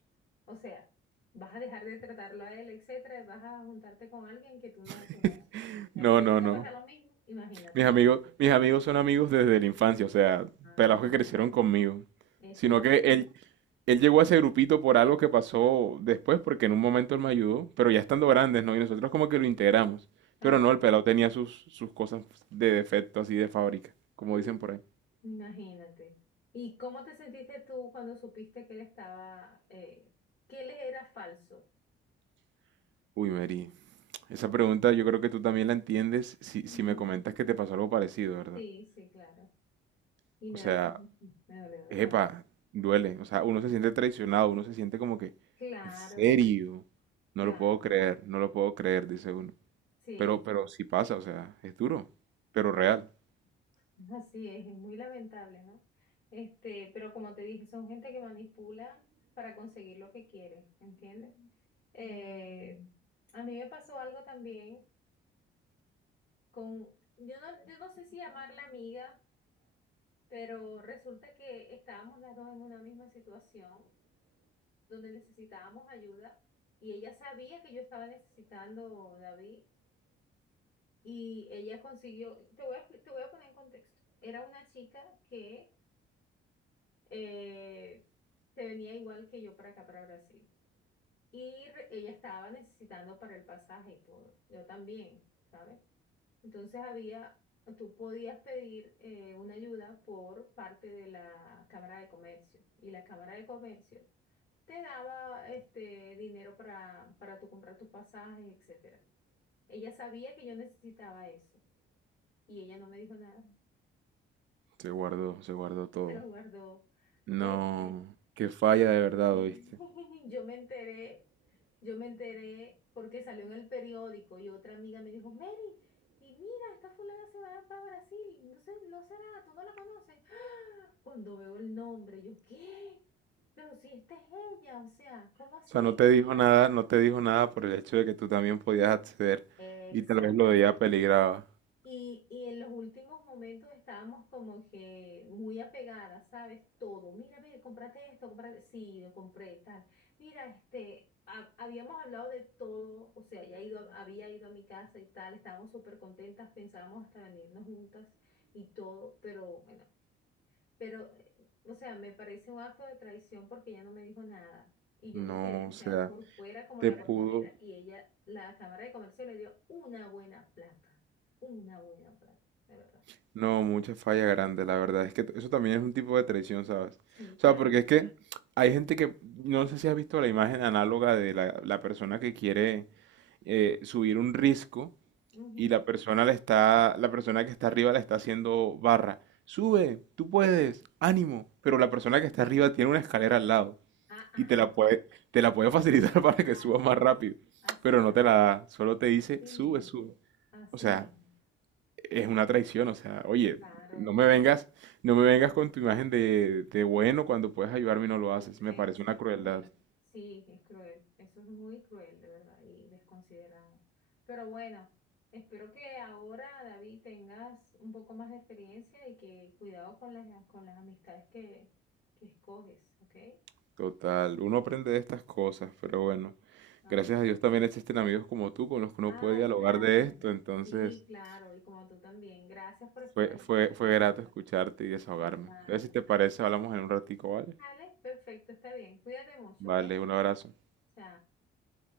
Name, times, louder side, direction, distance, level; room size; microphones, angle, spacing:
voice 1, 0.5-0.8 1.3-5.4 5.9-8.0 10.6-11.6 12.4-12.9 20.4-20.9 24.3-24.7 25.2-26.2 26.5-30.1 30.5-31.6 36.6-37.1 38.5-39.5 40.4-42.2 45.6-46.4 47.4-47.9 50.0-50.4 54.0-59.0 59.4-61.5 61.9-62.9 63.3-64.8 66.5-66.9 67.2-69.2 70.3-73.9 74.9-76.3 76.8-79.6 81.0-83.8 84.2-85.6 87.1-88.0 88.6-90.5 91.3-95.2 95.5-95.8 96.4-97.3 97.7-104.0 104.7-109.0 109.7-111.4 112.5-113.6 116.0-117.1 117.4-117.9 119.3-121.2 121.8-125.8 126.2-133.0 133.6-136.0 136.3-136.4 139.6-140.7 141.8-151.0 151.3-159.8 160.8-164.7 165.0-171.0 171.4-172.4 172.7-173.0 177.1-177.8 185.3-185.7 190.3-190.4 194.1-194.7 196.5-196.7 197.0-197.3 197.6-197.8 199.1-200.0 200.5-201.3 203.6-204.2 208.3-209.7 210.1-213.8 214.3-214.9 215.3-221.7 222.2-222.8 223.1-223.4 226.8-227.0 229.1-230.2 230.6-233.5 233.8-234.2 235.2-235.9 237.6-239.9 241.0-241.2, left 4 dB, 55° left, 1.4 m, -46 dB
voice 2, 5.2-6.6 7.8-10.5 10.8-12.0 12.6-13.2 13.9-20.0 20.4-22.2 22.5-23.8 24.2-24.8 33.2-33.7 34.3-38.6 40.6-40.9 41.9-42.4 42.7-45.3 46.2-46.8 47.4-49.5 50.2-50.7 50.9-52.0 52.5-53.1 114.8-116.2 117.3-118.1 118.4-119.5 135.7-139.4 139.9-141.4 165.1-166.1 166.8-167.5 173.4-176.9 177.4-178.1 178.6-182.8 183.5-184.9 185.6-189.2 189.5-190.8 191.0-193.7 194.4-195.0 195.3-197.3 197.8-200.1 200.7-201.1 202.1-203.6 204.0-209.6 223.8-226.3 226.9-230.9 233.2-234.3 234.5-237.5 239.6-240.4, right 11 dB, 70° right, 0.4 m, -27 dB
5.9 x 3.4 x 2.5 m
cardioid pair, 90°, 20 cm